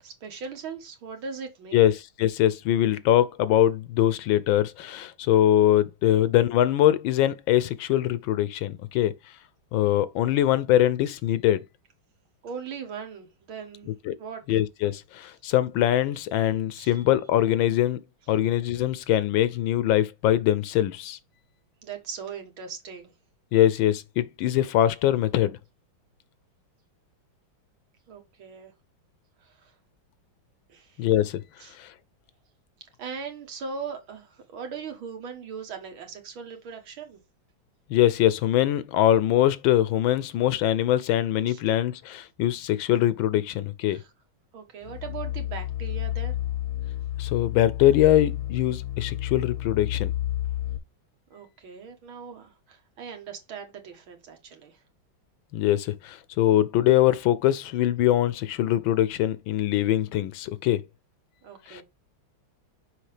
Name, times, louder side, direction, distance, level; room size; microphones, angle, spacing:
voice 1, 0.0-2.0 12.4-13.9 14.2-14.6 16.8-17.0 21.8-23.1 28.1-28.7 29.4-29.7 30.7-31.1 31.6-31.8 33.0-37.2 41.5-41.6 43.9-44.1 44.5-46.3 51.3-54.8 61.4-61.8, right 6 dB, 75° right, 2.1 m, -39 dB
voice 2, 2.2-9.1 9.7-11.6 14.0-14.1 14.5-14.9 15.4-18.0 18.3-21.2 23.5-25.5 31.0-31.3 37.9-44.0 47.2-50.1 55.5-55.8 56.4-60.8, left 12 dB, 75° left, 1.3 m, -22 dB
sound 1, 44.8-50.8, left 13 dB, 55° left, 1.0 m, -31 dB
6.4 x 4.9 x 3.2 m
omnidirectional pair, 2.2 m